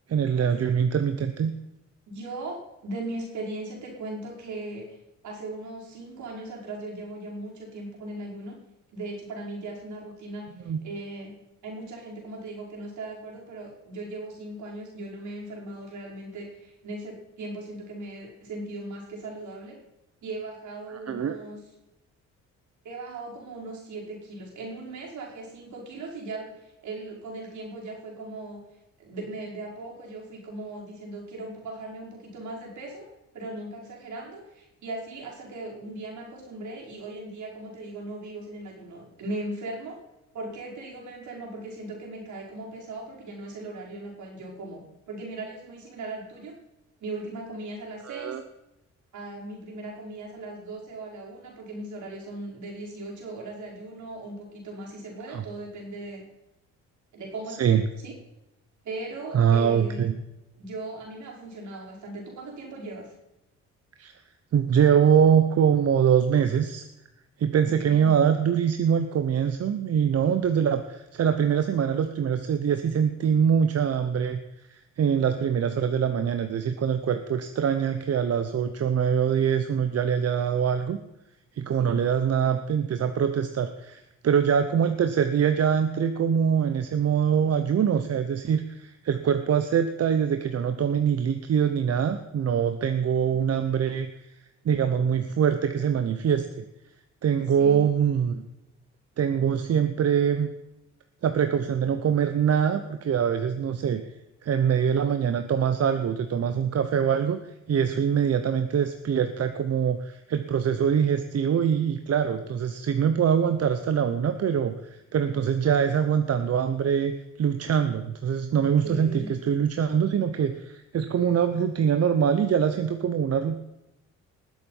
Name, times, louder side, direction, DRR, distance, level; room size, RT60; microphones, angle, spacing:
voice 1, 0.1-1.5 10.7-10.8 20.9-21.3 48.0-48.4 55.3-55.4 57.6-57.8 59.3-60.2 64.0-64.1 64.5-66.8 67.4-74.4 74.7-81.0 81.5-94.1 94.6-96.6 97.2-98.4 99.2-100.5 101.2-104.0 104.4-107.4 107.7-123.6, right 8 dB, 55° right, 8 dB, 1.1 m, -24 dB
voice 2, 2.1-5.0 5.2-8.6 8.9-11.3 11.6-19.8 20.2-21.6 22.8-28.6 29.0-33.1 33.3-40.0 40.3-46.6 47.0-48.4 49.1-56.3 57.1-57.8 58.0-58.1 58.8-60.1 60.5-63.1 67.6-68.1 81.8-82.1 97.6-97.8 118.5-119.3, right 2 dB, 75° right, -1 dB, 5.4 m, -38 dB
19.5 x 7.7 x 5.6 m, 0.90 s
cardioid pair, 90°, 30 cm